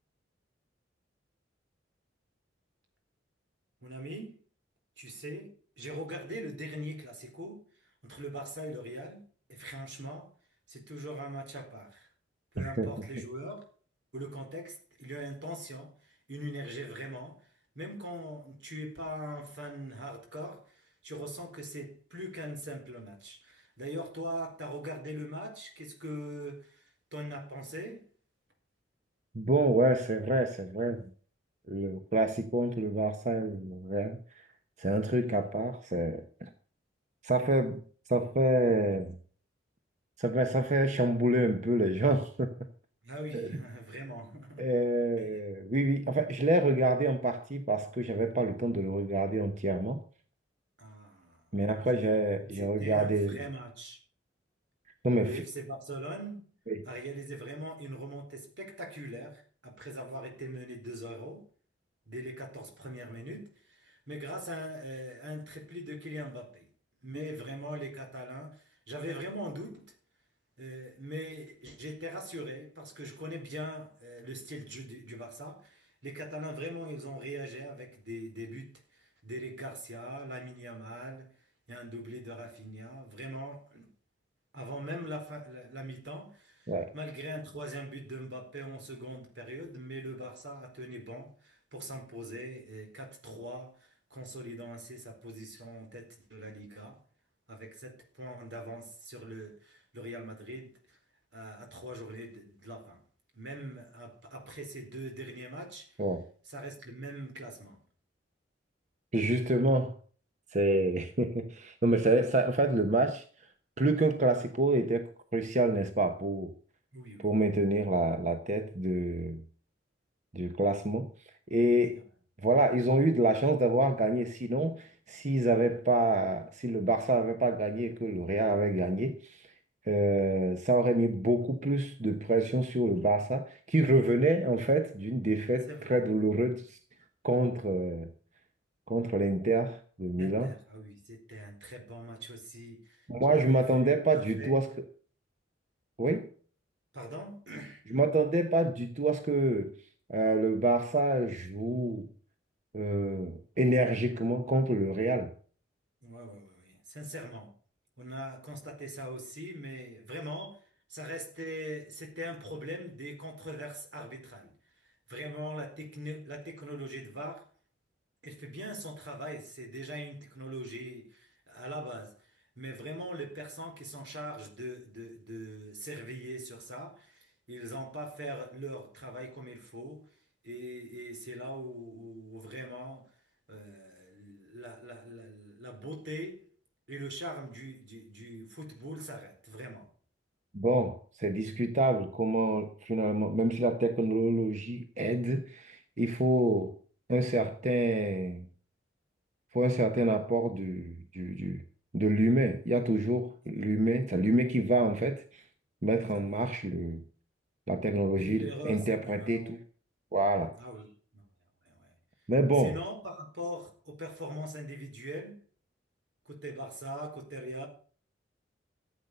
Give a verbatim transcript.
Mon ami, tu sais, j'ai regardé le dernier Classico entre le Barça et le Real, et franchement, c'est toujours un match à part. Peu importe les joueurs ou le contexte, il y a une tension, une énergie vraiment. Même quand tu es pas un fan hardcore, tu ressens que c'est plus qu'un simple match. D'ailleurs, toi, tu as regardé le match, qu'est-ce que tu en as pensé? Bon, ouais, c'est vrai, c'est vrai. Le classico entre le Barça et le Real, c'est un truc à part. C'est, ça fait, ça fait, ça fait, ça fait chambouler un peu les gens. Ah oui, vraiment. Euh, oui, oui. Enfin, je l'ai regardé en partie parce que j'avais pas le temps de le regarder entièrement. Ah, Mais après, oui, j'ai, j'ai c'était un regardé. vrai match. Non, mais, Le fi- F C Barcelone a oui. réalisé vraiment une remontée spectaculaire après avoir été mené deux zéro dès les quatorze premières minutes, mais grâce à un, euh, un triplé de Kylian Mbappé. Mais vraiment, les Catalans, j'avais vraiment un doute, euh, mais j'étais rassuré parce que je connais bien euh, le style de jeu du, du Barça. Les Catalans, vraiment, ils ont réagi avec des, des buts d'Eric Garcia, Lamine Yamal, il y a un doublé de Rafinha. Vraiment, avant même la, fin- la, la mi-temps, Ouais. malgré un troisième but de Mbappé en seconde période, mais le Barça a tenu bon pour s'imposer et quatre trois, consolidant ainsi sa position en tête de la Liga, avec sept points d'avance sur le, le Real Madrid à, à trois journées de, de la fin. Même ap- après ces deux derniers matchs, Bon. ça reste le même classement. Justement, c'est. Non, mais c'est ça. En fait, le match, plus qu'un classico, était crucial, n'est-ce pas, pour, Oui, pour oui, maintenir la, la tête de, du classement. Et exactement. voilà, ils ont eu de la chance d'avoir gagné. Sinon, s'ils avaient pas, si le Barça n'avait pas gagné et que le Real avait gagné, euh, ça aurait mis beaucoup plus de pression sur le Barça, qui revenait en fait d'une C'est défaite très vrai. douloureuse contre, euh, contre l'Inter de Inter, Milan. ah oui, c'était un très bon match aussi. Moi, je ne J'avais m'attendais vu pas du tout à ce Pavé. que... Oui, Pardon? je m'attendais pas du tout à ce que euh, le Barça joue euh, énergiquement contre le Real. Ouais, ouais, ouais, ouais. Sincèrement, on a constaté ça aussi, mais vraiment, ça restait, c'était un problème des controverses arbitrales. Vraiment, la techni- la technologie de V A R, elle fait bien son travail, c'est déjà une technologie à la base. Mais vraiment, les personnes qui s'en chargent de, de, de surveiller sur ça, ils n'ont pas fait leur travail comme il faut. Et, et c'est là où, où vraiment euh, la, la, la, la beauté et le charme du, du, du football s'arrêtent, vraiment. Bon, c'est discutable comment finalement, même si la technologie aide, il faut un certain, faut un certain apport du, du, du- de l'humain. Il y a toujours l'humain, c'est l'humain qui va en fait mettre en Exactement. marche le- la Oui, technologie, l'erreur, c'est humain. interpréter tout. Voilà. Ah oui. Ouais, ouais, ouais. Mais bon, Sinon, par rapport aux performances individuelles, côté Barça, côté Real.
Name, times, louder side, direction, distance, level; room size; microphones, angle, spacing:
voice 1, 3.8-4.4 5.0-7.6 8.0-10.3 10.7-12.1 12.5-13.6 14.1-17.4 17.7-26.8 27.1-28.1 43.0-44.6 45.2-45.4 50.8-54.0 55.2-56.4 56.8-61.4 62.1-66.7 67.0-69.9 70.6-78.7 79.0-81.3 81.7-83.9 84.5-97.0 97.5-101.0 101.3-103.0 103.3-106.0 106.5-107.8 116.9-117.4 121.9-122.0 135.7-136.2 140.2-144.6 146.9-147.8 156.0-157.5 158.0-160.6 160.9-164.5 165.1-167.5 168.2-172.1 172.6-180.0 180.4-183.1 183.5-186.4 186.9-189.9 203.4-203.7 206.1-206.5 208.1-209.6 210.6-211.2 211.6-211.9 212.6-215.4 216.3-217.7, equal, 75° right, 4.3 m, -42 dB
voice 2, 12.6-12.9 29.3-31.0 31.7-34.2 34.8-36.5 37.2-37.8 38.1-39.2 40.2-42.5 43.3-43.5 44.6-50.0 51.5-53.4 55.0-55.4 56.7-56.8 86.7-86.9 106.0-106.2 109.1-110.0 110.5-113.2 113.8-116.5 117.2-119.4 120.3-121.1 121.5-122.0 122.4-129.5 129.9-136.8 137.2-138.1 138.9-140.5 143.1-144.7 146.0-146.3 147.9-149.7 150.1-152.1 152.7-155.3 190.5-196.7 197.1-198.5 199.5-201.6 201.9-205.4 205.8-207.0 207.7-209.6 210.1-210.5 212.3-212.8, right 2 dB, 40° right, 1.0 m, -27 dB
14.5 x 8.3 x 6.7 m
head